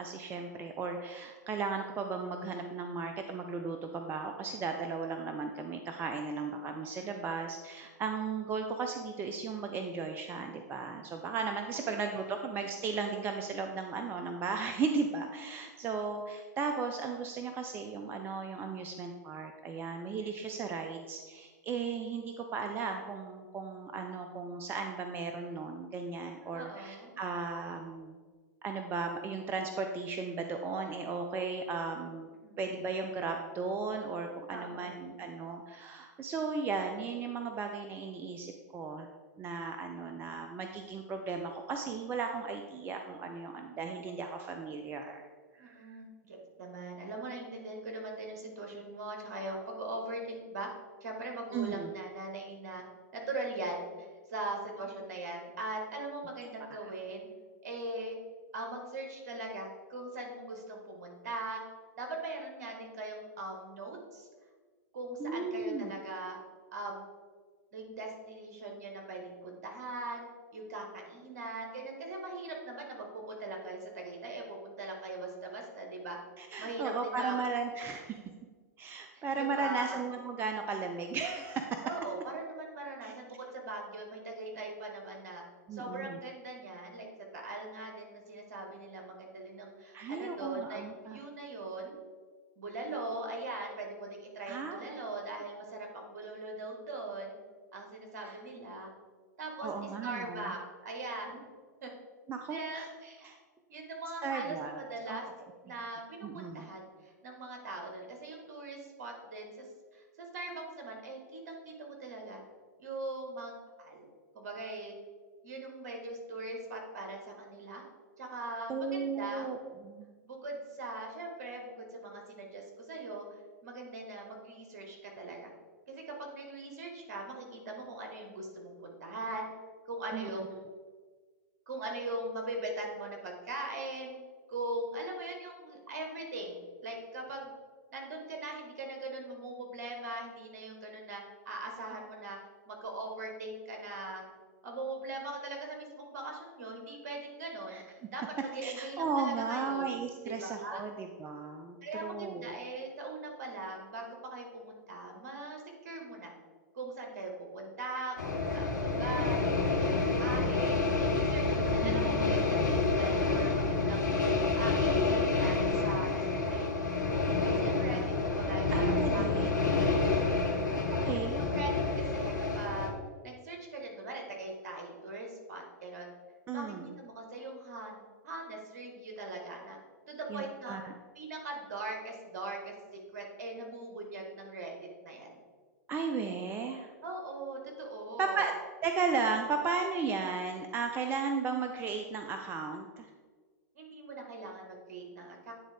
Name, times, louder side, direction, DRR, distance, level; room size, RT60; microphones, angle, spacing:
voice 1, 0.0-28.2 28.6-32.3 32.6-39.1 39.4-45.3 45.6-46.0 51.5-51.9 65.2-65.9 76.4-78.2 78.8-81.8 83.0-83.1 85.7-86.2 89.9-91.2 94.5-94.8 98.2-98.4 99.6-100.5 102.3-102.9 103.2-103.4 104.2-104.8 105.1-105.2 106.2-106.7 118.7-120.1 130.1-130.3 147.7-147.8 148.6-152.5 161.8-162.5 168.7-169.5 170.7-171.5 176.5-176.9 180.3-180.9 185.9-186.9 188.2-188.5 188.8-193.1, right 5 dB, 25° right, 5 dB, 0.5 m, -36 dB
voice 2, 11.7-12.4 15.0-15.3 26.5-27.2 32.4-32.7 34.5-35.2 45.6-50.7 51.0-52.8 53.1-57.3 57.6-58.2 58.5-61.6 62.0-64.3 64.9-66.4 66.7-67.0 67.7-70.3 70.5-76.2 76.6-77.4 79.1-80.1 81.8-85.4 85.7-87.1 87.3-91.9 92.6-97.4 97.7-98.9 99.4-101.4 101.8-101.9 102.5-103.3 103.7-105.2 105.6-109.6 109.9-112.4 112.8-113.5 113.8-114.0 114.3-114.9 115.4-117.8 118.2-119.5 120.2-123.3 123.6-125.5 125.9-129.5 129.8-130.6 131.7-134.2 134.5-137.5 137.9-142.4 142.7-144.2 144.6-149.9 150.2-150.8 151.8-156.3 156.7-160.8 161.1-164.1 164.6-166.8 167.6-169.2 170.1-172.9 173.2-176.1 176.5-179.8 180.1-180.8 181.1-182.7 183.1-184.7 185.0-185.4 187.0-188.4 193.7-195.5, right 2 dB, 65° right, 2 dB, 1.5 m, -41 dB
sound 1, 158.2-172.9, left 3 dB, 90° left, 1.0 m, -29 dB
9.4 x 3.6 x 3.4 m, 1.5 s
hypercardioid pair, 105°, 9 cm